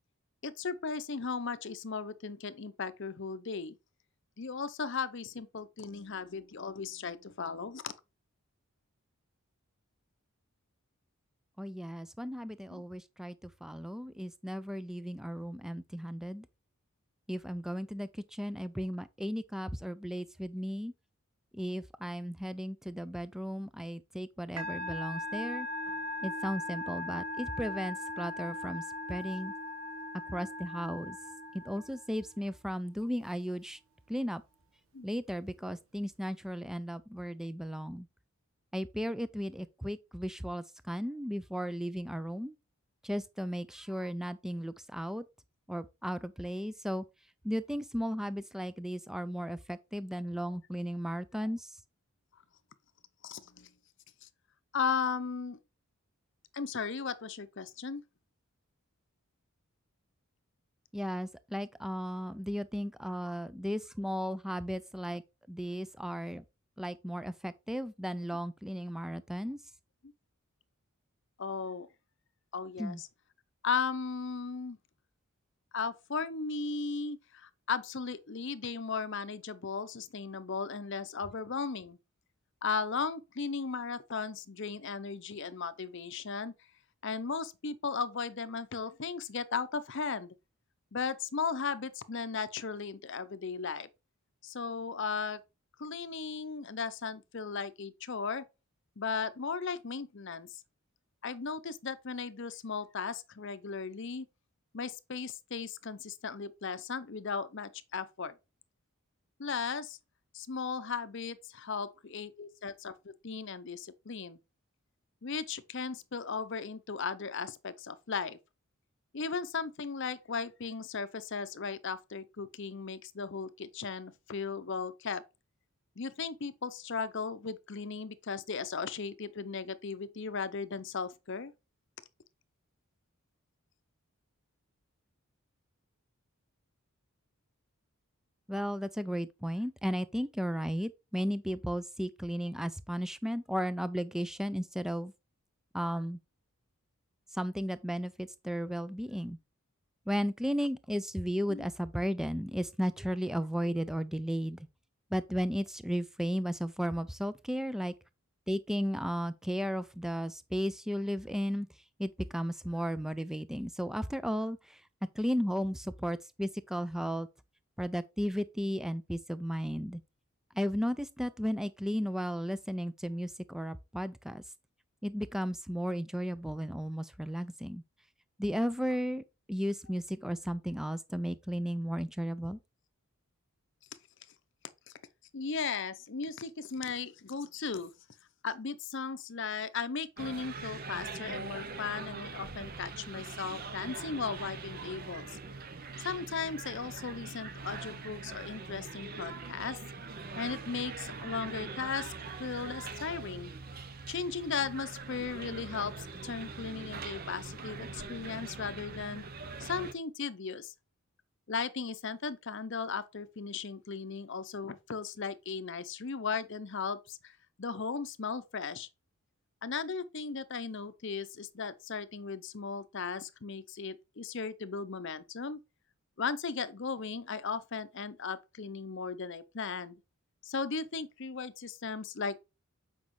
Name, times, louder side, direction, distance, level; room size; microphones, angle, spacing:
voice 1, 0.4-3.8 4.4-7.9 12.7-12.8 34.9-35.1 53.2-53.7 54.2-54.3 54.7-55.6 56.5-58.0 71.4-71.9 72.5-73.1 73.6-74.8 75.7-82.0 82.6-86.5 87.0-90.3 90.9-93.9 94.4-95.4 95.8-98.4 99.0-100.6 101.2-104.3 104.7-108.3 109.4-110.0 110.3-114.4 115.2-118.4 119.1-125.2 126.0-131.5 151.5-151.7 185.3-187.9 188.4-195.4 196.0-199.8 200.4-202.1 202.4-203.5 204.1-209.2 209.6-210.7 211.5-217.3 217.6-218.9 219.6-225.6 226.2-230.0 230.4-232.4, left 5 dB, 55° left, 0.7 m, -36 dB
voice 2, 11.6-16.5 17.3-20.9 21.5-25.7 26.2-28.8 29.1-29.5 30.3-31.2 31.5-33.8 34.1-34.4 35.0-38.1 38.7-42.5 43.0-45.2 45.7-47.0 47.4-51.8 60.9-65.2 65.5-66.4 66.8-69.6 72.8-73.0 138.5-145.1 145.7-146.2 147.3-149.4 150.1-154.6 155.1-157.9 158.5-161.7 162.0-164.8 165.2-167.3 167.8-170.0 170.6-174.4 175.0-177.8 178.4-179.2 179.5-182.6, equal, ahead, 0.3 m, -35 dB
Musical instrument, 24.6-32.2, left 2 dB, 70° right, 1.2 m, -39 dB
sound 1, 190.2-209.9, right 4 dB, 40° right, 0.7 m, -43 dB
8.3 x 5.3 x 3.2 m
head